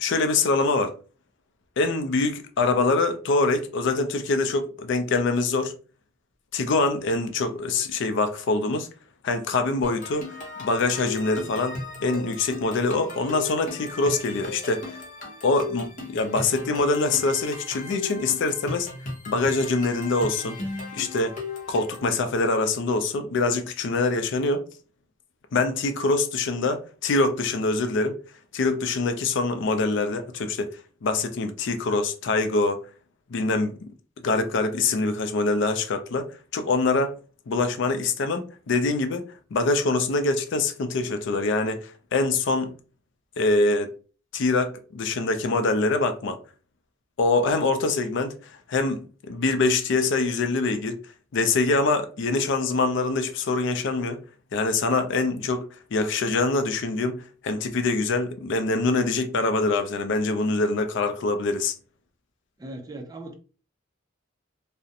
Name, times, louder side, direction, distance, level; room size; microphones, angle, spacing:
voice 1, 0.0-0.9 1.8-5.7 6.5-8.9 9.2-10.3 10.6-15.0 15.4-18.9 19.3-20.6 20.9-21.3 21.7-24.6 25.5-28.2 28.5-30.8 31.0-32.8 33.3-33.7 34.2-36.3 36.5-37.1 37.5-39.2 39.5-42.7 43.4-43.9 44.3-46.4 47.2-48.3 48.7-51.0 51.3-54.2 54.5-55.6 55.9-61.7, left 3 dB, 65° left, 0.4 m, -24 dB
sound 1, 9.8-22.1, left 3 dB, 40° left, 0.8 m, -37 dB
voice 2, 62.6-63.3, right 2 dB, 20° right, 0.4 m, -38 dB
2.4 x 2.0 x 2.7 m
head